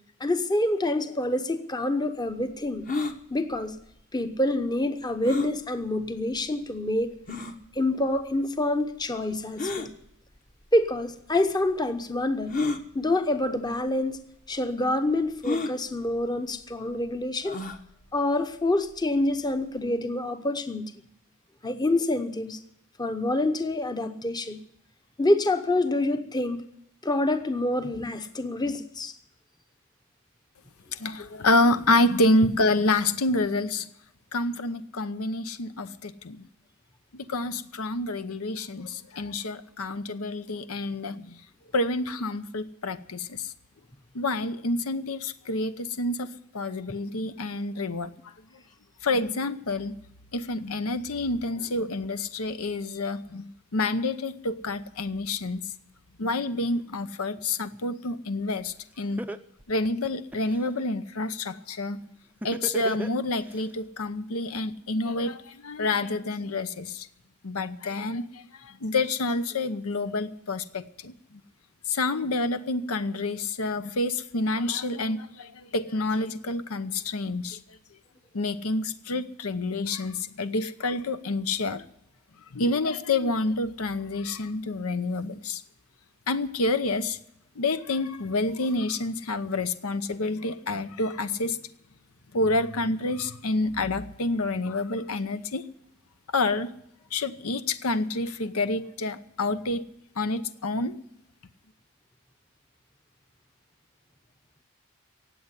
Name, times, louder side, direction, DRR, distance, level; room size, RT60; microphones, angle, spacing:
voice 1, 0.2-2.8 3.3-3.8 4.1-7.1 7.7-9.9 10.7-12.6 12.9-14.2 14.5-17.6 18.1-20.9 21.6-22.6 23.0-24.6 25.2-26.6 27.0-29.1, left 1 dB, 20° left, 9 dB, 0.9 m, -27 dB
sound 1, 2.9-3.2 5.2-5.5 6.3-6.4 7.3-7.5 9.6-9.9 10.9-11.0 12.5-12.8 13.7-13.9 14.2-14.3 15.4-15.7 17.4-17.8, left 3 dB, 35° left, 1.2 m, -29 dB
voice 2, 30.9-33.9 34.3-36.5 37.1-41.4 41.7-43.5 44.1-48.3 49.0-49.9 50.3-55.6 56.2-59.2 59.7-62.0 62.4-67.1 67.4-71.1 71.9-77.6 78.3-81.8 82.5-85.6 86.3-87.2 87.6-91.6 92.3-95.6 96.3-96.7 97.1-99.8 100.2-101.0, left 2 dB, 75° left, 11 dB, 0.8 m, -28 dB
Laughter, 58.7-58.8 59.2-60.6 62.4-63.6, right 1 dB, 5° right, 0.5 m, -35 dB
18.0 x 7.8 x 9.7 m, 0.76 s
head